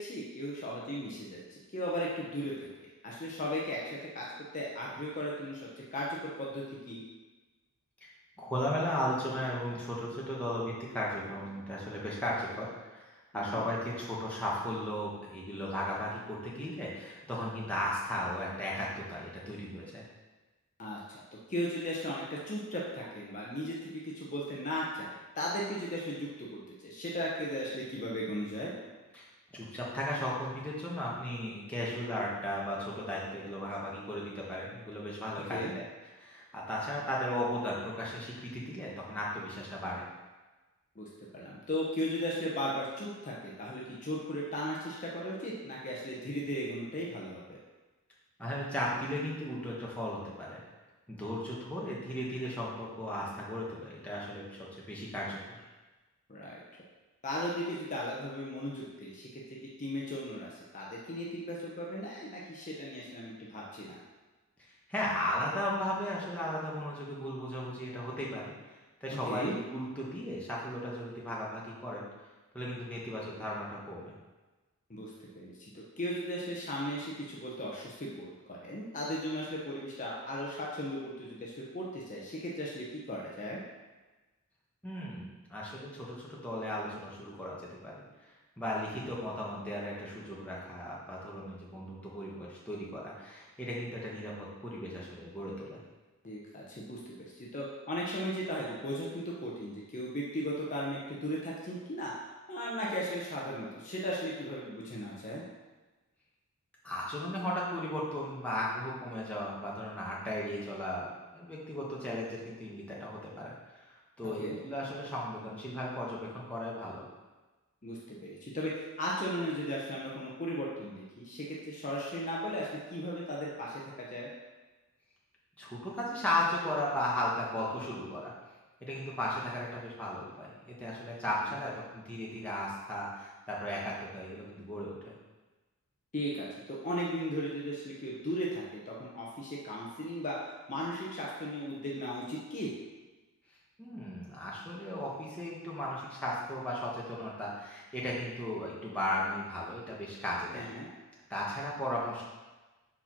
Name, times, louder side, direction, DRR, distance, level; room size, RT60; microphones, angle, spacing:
voice 1, 0.0-1.4 1.7-2.7 3.0-4.2 4.5-5.6 5.9-7.0 13.3-13.7 20.8-21.2 21.5-25.1 25.4-28.7 35.5-35.7 41.0-47.6 56.3-56.6 57.2-59.4 59.8-64.0 69.3-69.6 74.9-75.1 75.4-83.6 96.2-102.1 102.5-105.4 114.4-114.6 117.8-124.3 136.1-140.4 140.7-142.7 150.5-150.9, equal, 35° left, -4 dB, 0.9 m, -37 dB
voice 2, 8.4-20.0 29.1-29.2 29.5-35.8 36.2-40.0 48.4-50.6 51.1-55.6 64.9-68.5 69.0-69.4 69.7-72.0 72.5-74.1 84.8-87.9 88.6-95.8 106.8-117.0 125.6-128.3 128.8-135.1 143.8-150.6 151.3-152.2, left 1 dB, 5° left, -6 dB, 1.2 m, -36 dB
4.9 x 4.3 x 5.9 m, 1.2 s
head